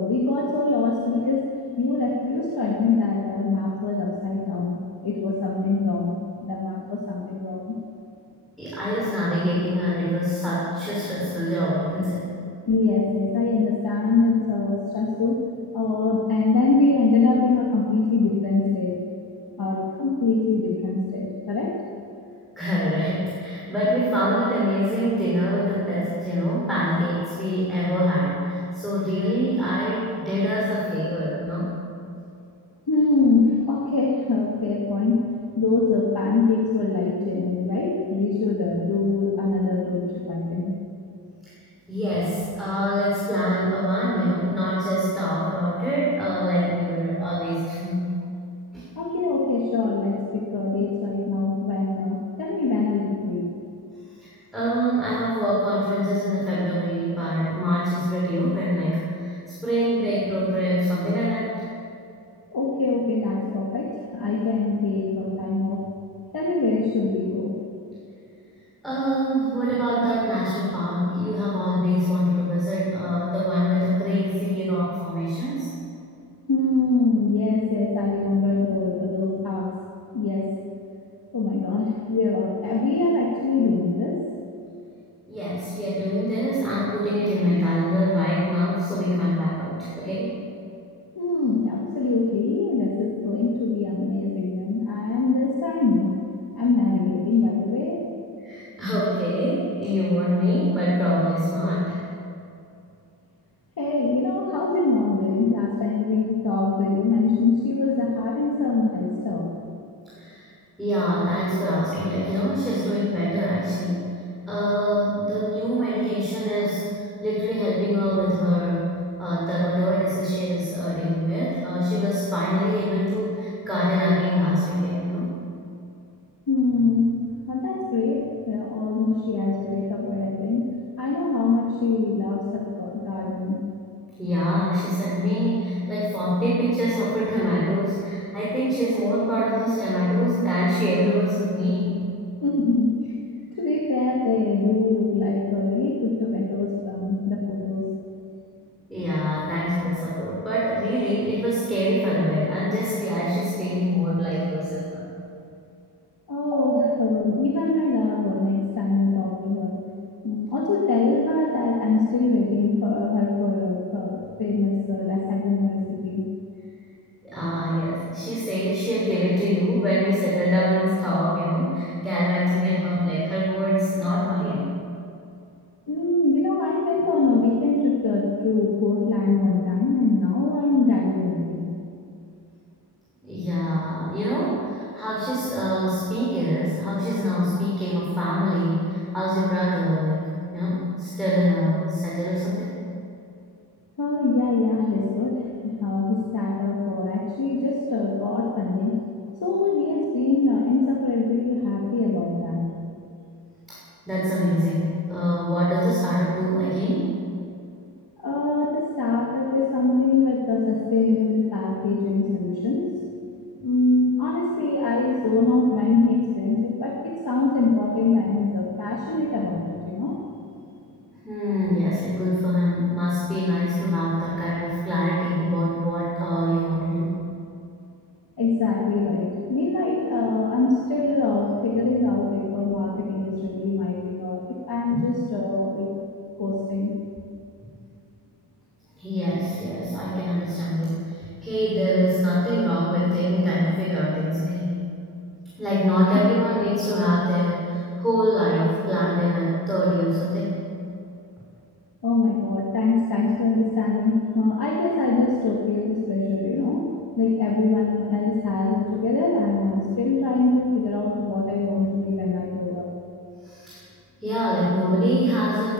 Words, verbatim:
We got so lost because you refused to admit that the map was upside down. It was something wrong. The map was something wrong. I was navigating and it was such a stressful job, isn't it? Yes, yes, I understand. It's uh, stressful. Uh, and then we ended up in a completely different state. A completely different state, correct? Correct. But we found that amazing dinner with the best, you know, pancakes we ever had. So really, I did us a favor, you know. Hmm. Okay. Fair point. Those uh, pancakes were life changing, right? We should uh, do another road trip, I think. Yes, uh, let's plan a one, you know, not just talk about it, uh, like we were always doing. Okay. Okay. Sure. Let's pick uh, dates right now. When? Uh, tell me when you'll be free. Um, I have work conferences in the February, but March is pretty open, like spring break road trip, something like that. Okay. Okay. That's perfect. I can take uh, time off. Tell me where should we go? Um, what about that national park you have always wanted to visit? Uh, the one with the crazy rock formations? Hmm. Yes. Yes. I remember those those arcs. Yes. Oh my God. We are we are actually doing this. Yes, we are doing this. I'm putting it in my calendar right now so we can't back out. Okay? Hmm, absolutely. This is going to be amazing. And and this time, I'm navigating, by the way. Okay, you want me, but probably smart. Hey, you know, how's your mom doing? Last time we talked, you mentioned she was uh, having some health stuff. Yeah, thanks for asking. Like, you know, she's doing better actually. Uh, the new medication is literally helping her with her uh, thyroiditis she is uh, dealing with. Uh, she was finally able to garden again last weekend, you know. Hmm, and that's great. Uh, almost she has recovered, I think. I know how much she loves her gar- garden. Yeah, she sent me like forty pictures of her tomatoes. I think she's more proud of those tomatoes than she ever was of me. To be fair, they do look like uh, really good tomatoes from the photos. Yeah, thanks for the support. But really, it was scary for a bit. I'm just glad she's feeling more like herself now. Oh, uh, even my love uh, next time you talk to her. Mm, Also, tell her that I'm still waiting for her for uh, her famous uh, lasagna recipe. Ah, yes. She said she'll give it to you when we settle down and stop, you know, gallivanting her, like her words, not mine. Mm, you know, I went on a weekend trip uh, to Portland one time, and now I'm gallivanting. Yeah, you know how she's uh speak is how she's now speaking of family. How's your brother like? You know, still in a settle or something? Oh, yeah, yeah, he's good. Uh, his startup uh, actually just uh, got funding, so he has been uh, insufferably happy about that. That's amazing. Uh, what does the startup do again? Uh, the startup is something with the sustainable packaging solutions. Mm, honestly, I zone out when he explains it, but it sounds important and he's uh, passionate about it, you know. Hmm. Yes, good for him. Must be nice to have that kind of clarity about what uh, you want to do. Exactly right. Meanwhile, uh, I'm still uh, figuring out if uh, marketing is really my thing or if I'm just uh, like coasting. Yes, yes, I can understand you. Hey, there is nothing wrong with taking time to figure out things. Okay, like not everyone needs to have their whole life planned in a thirty or something. Oh my god, thanks, thanks for understanding. Uh, I guess I just uh, feel this pressure, you know, like everyone else has it together, and I'm still trying to figure out what I want to be when I grow up. Yeah, like nobody has it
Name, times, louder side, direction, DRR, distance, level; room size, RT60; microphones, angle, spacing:
voice 1, 0.0-1.5 1.8-7.8 12.7-15.5 15.7-19.0 19.6-21.7 32.9-35.2 35.6-40.7 49.0-53.5 62.5-65.8 66.3-67.6 76.5-79.7 80.1-80.5 81.3-84.2 91.2-96.1 96.5-98.1 103.8-109.5 126.5-130.7 131.0-133.6 142.4-143.1 143.5-147.9 156.3-159.8 160.2-166.2 175.9-181.7 194.0-199.0 199.4-202.7 208.2-213.0 213.6-220.2 228.4-235.9 236.4-236.9 252.0-262.9, left 3 dB, 55° left, -1 dB, 2.7 m, -23 dB
voice 2, 8.6-12.3 22.5-31.7 41.9-48.1 48.7-48.8 54.2-59.4 59.6-61.7 68.8-75.7 85.3-90.4 98.4-102.0 110.1-110.5 110.8-114.1 114.5-118.8 119.2-125.3 134.2-142.0 148.9-155.2 156.6-156.8 167.2-174.8 183.2-192.7 203.7-203.8 204.1-207.2 221.2-227.2 234.9-235.0 239.0-244.8 245.6-250.6 263.4-263.8 264.2-265.7, equal, ahead, -9 dB, 6.4 m, -24 dB
21.5 x 16.0 x 7.7 m, 2.5 s
wide cardioid pair, 160°, 42 cm